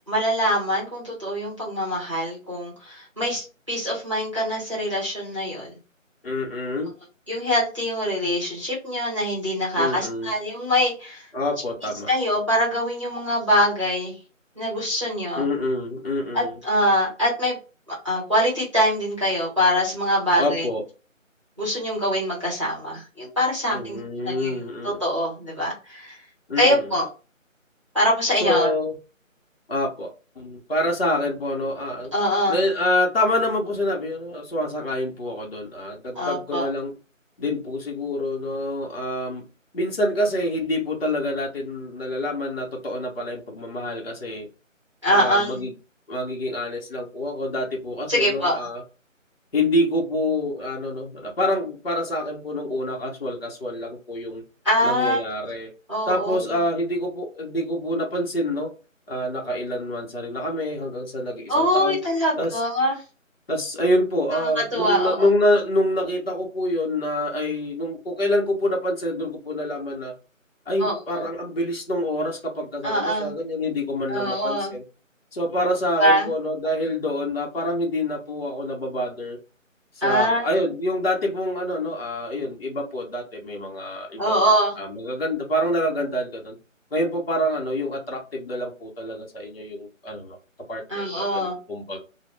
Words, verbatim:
malalaman kung totoo yung pagmamahal kung may s peace of mind ka na sa relasyon na yun. Mm. Yung healthy yung relationship niyo na hindi Mm. nakakasal, yung may Opo, space tama. kayo para gawin yung mga bagay na gusto niyo Mm, at, mm. ah, at may, ah, quality time din kayo para sa mga bagay Opo. gusto niyong gawin magkasama. Yung para sa'kin lang yung Mm. totoo, 'di ba? Kayo Mm. po? Para po sa So inyo? opo, hmm, para sa'kin po 'no, ah, Oo. dahil, ah, tama naman po sinabi niyo 'no, sumasang-ayon po ako dun. Ah, dagdag ko na Opo. lang din po siguro 'no, um, minsan kasi hindi po talaga natin nalalaman na totoo na pala yung pagmamahal kasi, ah, Oo. magi magiging honest lang po ako, dati po kasi Sige 'no, po. ah, hindi ko po ano 'no, parang para sa'kin po nung una casual-casual lang po yung Ah, nangyayari. Tapos, oo. ah, hindi ko po hindi ko po napansin 'no, ah, nakailan months na rin na kami hanggang sa nag-iisang Oy, taon. Tas talaga? tas ayun po, ah, Nakakatuwa, nung na oo. nung na nung nakita ko po yun na ay nung kung kailan ko po napansin dun ko po nalaman na, ay Oo. parang ang bilis nung oras kapag kasal mo Oo. siya ganyan, hindi ko man lang Oo. napansin. So, para 'Di sa'kin ba? po 'no, dahil doon na parang hindi na po ako naba-bother sa Ah. ayun, yung dati pong ano 'no, ah, ayun iba po dati may mga ibang, Oo. ah, magaganda parang nagagandahan gano'n. Ngayon po parang ano, yung attractive na lang po talaga sa inyo yung ano 'no, ka-partner niyo, gano'n Oo. kumbaga.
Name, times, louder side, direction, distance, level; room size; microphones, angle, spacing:
voice 1, 0.1-5.8 7.3-11.3 12.1-14.1 14.5-15.5 16.3-17.5 18.0-20.6 21.6-24.0 24.3-24.5 24.8-26.2 26.5-27.0 27.9-28.7 32.1-32.6 36.1-36.7 45.0-45.6 48.1-48.7 54.6-55.2 55.9-56.4 61.5-63.0 64.3-65.3 70.8-71.0 72.8-73.3 74.1-74.7 76.0-76.3 80.0-80.5 84.2-84.8 90.9-91.6, equal, 25° right, 0.9 m, -23 dB
voice 2, 6.2-7.0 9.8-10.3 11.3-12.1 15.4-16.6 20.4-20.8 23.7-25.0 26.5-26.9 28.4-29.0 29.7-32.1 32.5-36.9 37.4-39.4 39.7-44.5 45.1-45.7 46.1-48.8 49.5-54.4 54.8-55.7 56.1-58.7 59.1-62.0 62.4-62.6 63.5-70.1 70.7-74.8 75.3-79.4 80.0-84.5 84.8-86.6 86.9-90.4 90.7-92.0, left 1 dB, 45° left, 0.7 m, -26 dB
2.2 x 2.0 x 3.2 m
figure-of-eight pair, 165°, 40 cm